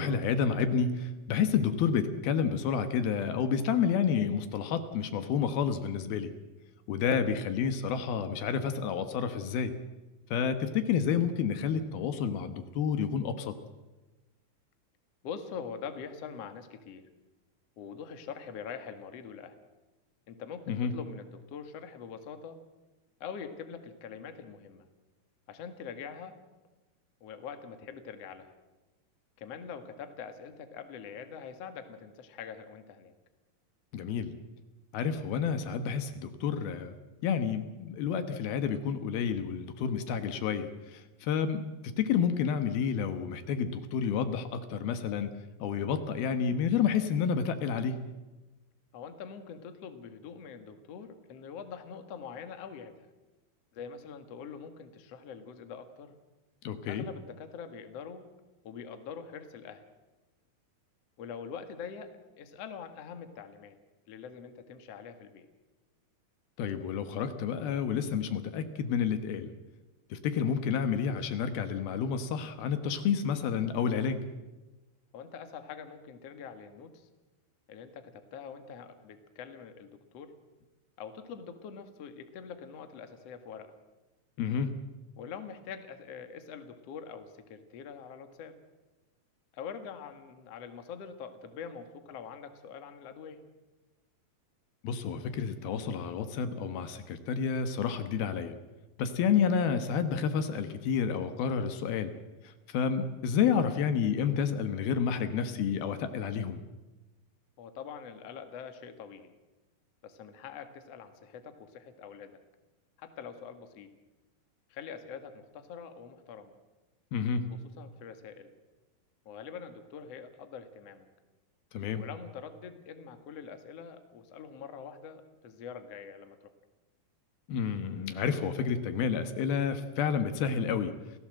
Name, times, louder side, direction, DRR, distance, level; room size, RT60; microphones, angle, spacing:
voice 1, 0.0-6.3 6.9-9.8 10.3-13.5 20.7-20.9 33.9-34.3 34.9-36.9 37.2-48.0 56.6-57.1 66.6-69.5 70.1-74.2 84.4-84.7 94.8-98.5 99.0-102.1 102.7-106.6 117.1-117.5 121.7-122.0 127.5-130.9, left 7 dB, 75° left, 9 dB, 3.1 m, -30 dB
voice 2, 15.2-17.0 17.8-19.5 20.3-22.6 23.2-24.9 25.5-26.4 27.2-28.6 29.4-33.1 48.9-53.1 53.7-56.1 56.9-58.3 58.6-59.8 61.2-63.8 64.1-65.5 75.1-77.1 77.7-80.3 81.0-83.7 85.2-88.6 89.5-93.4 107.6-109.3 110.0-112.4 113.0-113.9 114.7-116.5 117.5-118.5 119.3-121.1 121.9-126.5, left 6 dB, 50° left, 7 dB, 2.4 m, -44 dB
29.0 x 17.0 x 7.7 m, 1.1 s
omnidirectional pair, 4.4 m